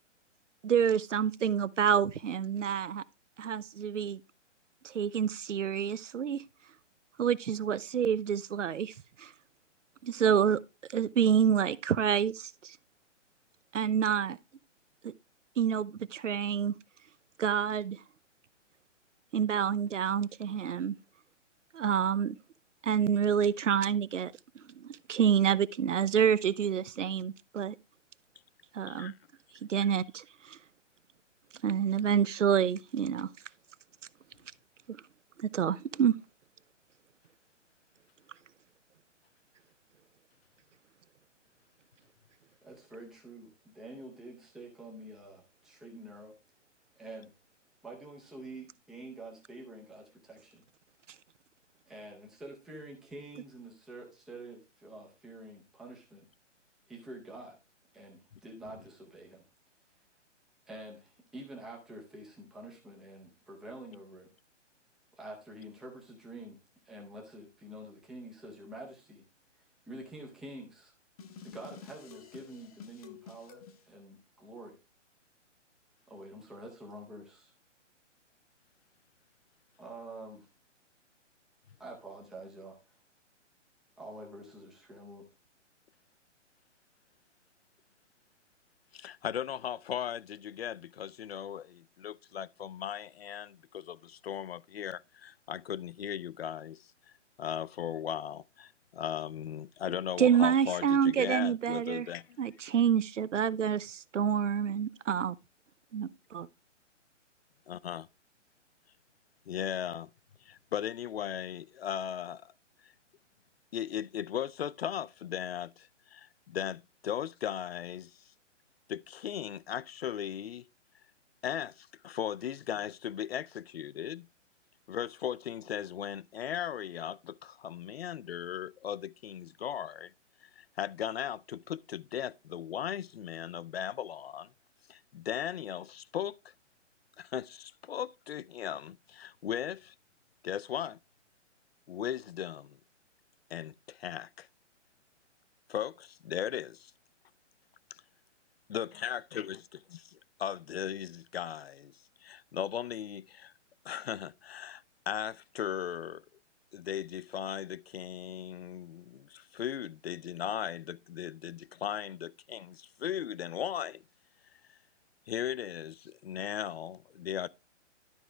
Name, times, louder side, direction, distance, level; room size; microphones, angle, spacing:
voice 1, 0.6-3.0 3.4-4.2 4.8-6.4 7.2-9.3 10.0-10.6 10.9-12.8 13.7-14.4 15.0-15.1 15.6-16.7 17.4-18.0 19.3-21.0 21.7-22.4 22.8-24.3 24.8-27.7 28.7-29.1 29.7-30.6 31.6-33.3 34.9-35.0 35.4-36.1 100.2-102.1 102.4-105.4 105.9-106.5, right 8 dB, 75° right, 0.6 m, -28 dB
voice 2, 42.6-46.3 47.0-47.3 47.8-50.6 51.8-56.3 56.9-57.6 57.9-59.4 60.7-64.3 65.1-66.6 66.8-69.2 69.9-70.9 71.4-74.8 76.1-77.5 79.8-80.5 81.8-82.8 84.0-85.3, right 1 dB, ahead, 0.5 m, -47 dB
sound 1, 71.2-73.8, left 6 dB, 30° left, 0.8 m, -50 dB
voice 3, 88.9-96.9 97.4-102.6 107.7-108.1 109.5-110.1 110.4-112.5 112.8-112.9 113.7-118.2 118.9-120.6 121.4-124.3 124.9-130.1 130.4-134.5 134.9-136.5 137.2-139.9 140.4-141.0 141.9-142.8 143.5-144.5 145.7-146.9 148.7-153.5 153.8-156.2 156.7-164.0 165.3-167.5, left 9 dB, 55° left, 0.5 m, -37 dB
12.0 x 4.9 x 3.2 m
figure-of-eight pair, 135°, 37 cm